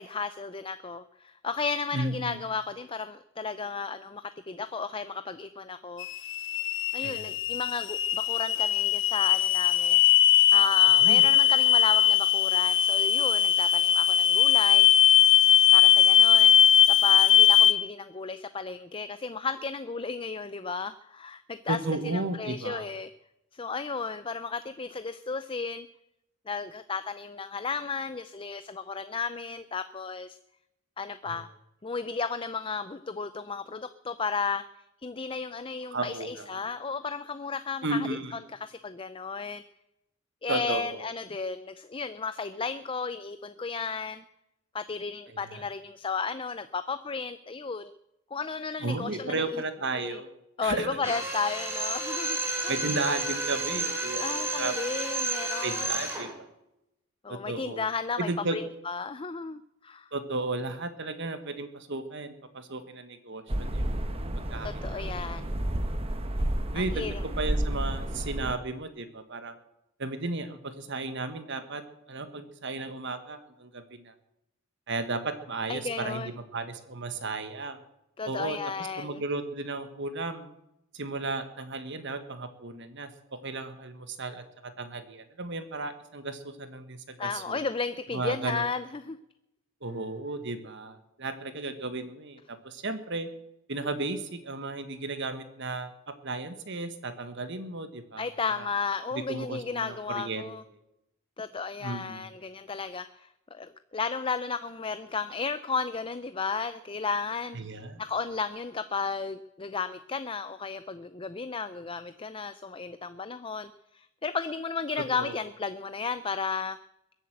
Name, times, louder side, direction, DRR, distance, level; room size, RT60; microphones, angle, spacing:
voice 1, 0.0-6.1 6.9-10.0 10.5-14.9 15.7-16.6 16.9-21.8 22.1-23.1 23.5-25.9 26.5-30.4 31.0-31.5 31.8-34.6 35.0-39.6 40.4-44.2 44.7-47.9 48.3-49.5 49.9-50.2 50.6-52.8 54.2-56.0 57.2-60.1 64.6-65.5 66.8-67.2 75.7-76.3 78.2-79.2 87.2-89.2 98.2-100.6 101.4-107.6 108.0-116.8, left 5 dB, 25° left, 12 dB, 0.5 m, -34 dB
voice 2, 1.9-2.4 7.0-7.3 11.0-11.2 21.7-22.9 31.3-31.4 35.9-36.6 37.8-38.4 40.5-41.0 45.3-45.7 48.8-51.0 52.7-54.7 55.6-56.5 57.3-57.8 58.2-58.6 60.1-63.8 64.5-65.0 66.7-67.1 67.4-69.6 70.0-71.8 72.1-74.1 74.9-77.8 78.2-78.6 79.0-80.5 80.9-87.6 88.1-88.6 89.8-93.3 93.7-95.9 96.2-98.3 98.6-98.7 99.3-100.5 101.8-102.3 107.5-108.0 115.2-115.4, right 3 dB, 55° right, 9 dB, 1.4 m, -34 dB
sound 1, 6.0-17.7, left 11 dB, 60° left, 0.9 m, -20 dB
Drill, 51.0-56.3, right 2 dB, 10° right, 3.7 m, -31 dB
sound 2, 63.5-68.5, right 1 dB, 25° right, 1.2 m, -31 dB
22.0 x 8.0 x 7.8 m, 0.85 s
head